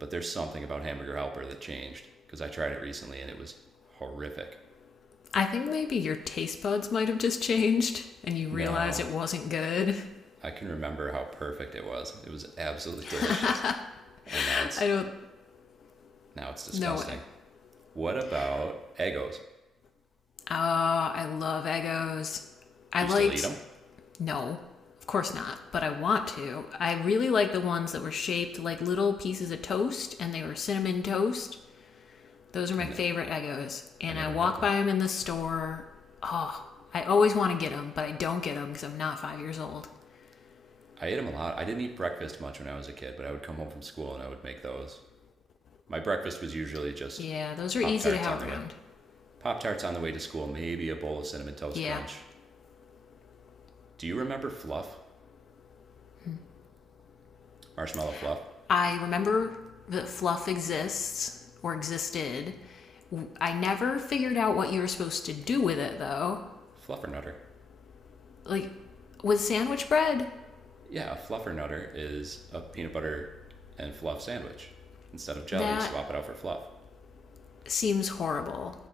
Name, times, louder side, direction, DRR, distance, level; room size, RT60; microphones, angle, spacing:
voice 1, 0.0-2.0 2.3-3.5 3.9-4.5 8.5-9.1 10.4-13.5 14.3-14.8 16.3-17.2 17.9-19.4 23.0-23.5 32.8-33.0 34.1-34.7 41.0-45.0 45.9-47.3 47.8-48.6 49.4-52.2 54.0-55.0 57.8-58.4 66.8-67.4 70.9-73.3 73.8-74.7 75.1-76.7, right 3 dB, 40° right, 6 dB, 0.5 m, -35 dB
voice 2, 5.3-10.0 13.0-13.8 14.3-15.1 16.7-17.2 18.4-18.5 20.5-22.4 22.9-23.5 24.2-24.6 25.1-31.5 32.5-35.8 36.2-36.6 36.9-39.8 47.2-48.7 51.7-52.0 56.3-56.4 58.1-58.3 58.7-59.5 59.9-61.3 61.6-62.5 63.1-66.4 68.5-68.7 69.2-70.2 75.5-75.9 77.7-78.8, left 6 dB, 55° left, 7 dB, 0.3 m, -29 dB
6.0 x 2.1 x 3.8 m, 1.0 s
hypercardioid pair, 40°, 0 cm